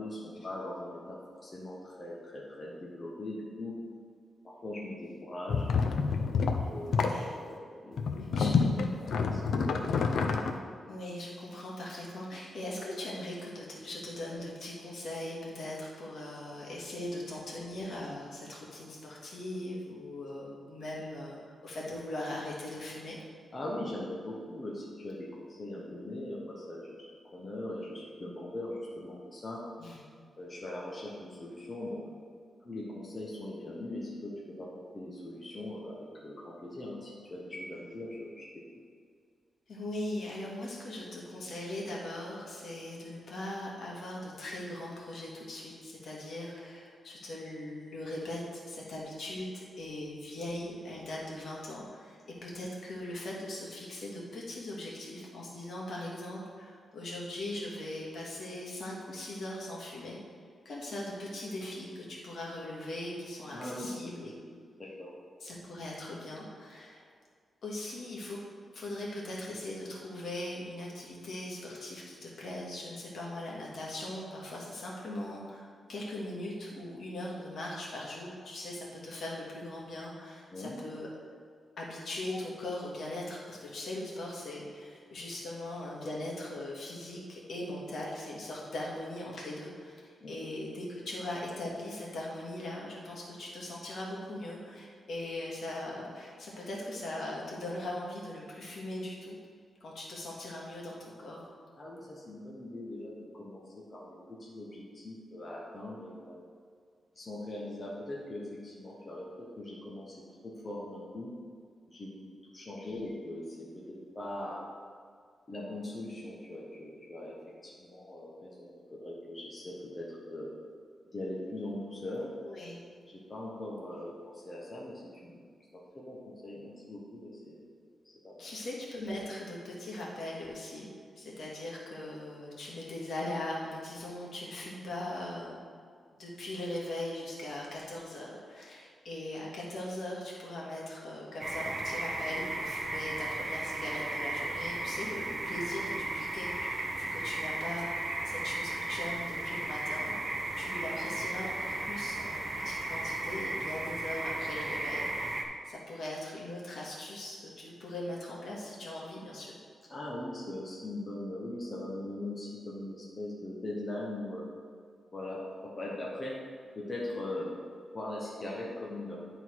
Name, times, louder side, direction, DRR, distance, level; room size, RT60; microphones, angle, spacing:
voice 1, 0.0-3.7 4.4-5.7 6.2-9.7 23.5-29.6 30.3-32.0 32.6-38.5 63.5-63.9 64.8-65.1 80.5-80.7 82.3-82.4 90.2-90.4 101.8-106.5 107.1-110.2 110.4-111.3 111.9-114.6 115.5-117.4 117.6-120.5 121.1-122.3 123.1-125.4 125.7-127.7 128.2-128.5 159.9-164.4 165.1-166.3 166.7-167.5 167.9-169.2, left 1 dB, 25° left, -5 dB, 1.1 m, -41 dB
sound 1, 5.5-7.2 8.0-10.5, left 5 dB, 75° left, 0.6 m, -28 dB
voice 2, 6.9-7.3 8.2-8.6 10.9-23.2 29.8-30.0 39.7-60.2 60.6-64.3 65.4-67.1 67.6-68.4 68.7-81.1 81.8-99.4 99.8-101.5 112.8-113.0 122.4-122.8 128.4-130.9 131.1-135.6 136.2-159.6, left 1 dB, 60° left, -4 dB, 1.8 m, -40 dB
sound 2, 141.4-155.4, right 2 dB, 25° right, 0.8 m, -35 dB
11.0 x 3.9 x 4.6 m, 2.1 s
wide cardioid pair, 145°, 0 cm